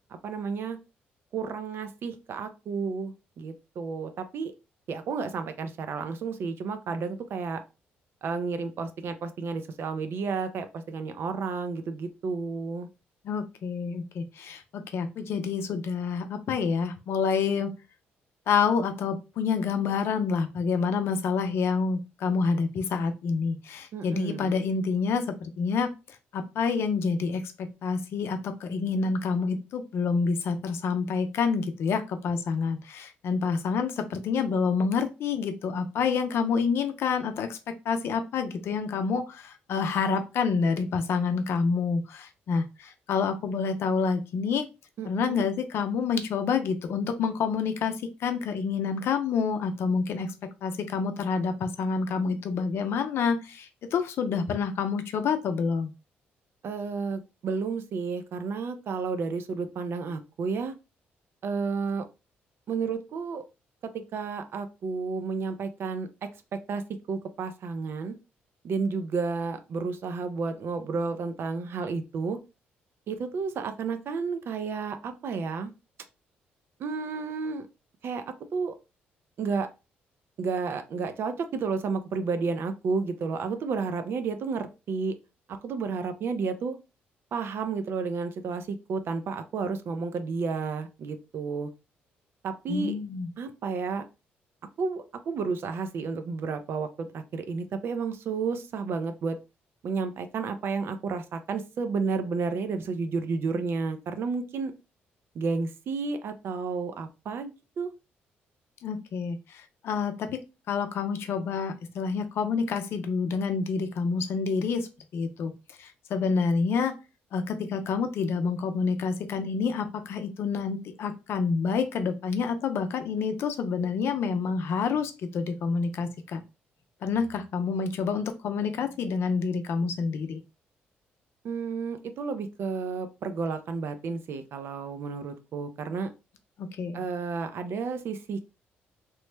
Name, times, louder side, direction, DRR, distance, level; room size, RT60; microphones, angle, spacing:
voice 1, 0.1-0.8 1.3-4.5 4.9-7.6 8.2-12.9 23.9-24.6 45.0-45.4 56.6-60.7 61.4-62.0 62.7-63.4 63.8-66.1 66.5-66.8 67.1-68.1 68.6-72.4 73.1-75.7 76.8-77.7 78.0-78.2 78.5-78.7 79.4-79.7 80.4-85.2 85.5-86.8 87.3-91.7 92.4-92.9 93.4-94.0 94.8-99.4 99.8-104.7 105.3-107.9 131.4-136.1 136.9-138.5, right 4 dB, 60° right, 9 dB, 0.5 m, -31 dB
voice 2, 13.2-17.7 18.5-25.9 26.3-44.7 45.0-55.9 92.7-93.3 108.8-110.4 110.7-114.9 115.1-115.5 115.8-116.9 117.3-126.4 127.0-130.4 136.6-137.0, left 5 dB, 70° left, 7 dB, 0.5 m, -28 dB
3.1 x 2.1 x 3.1 m, 0.28 s
cardioid pair, 75°, 4 cm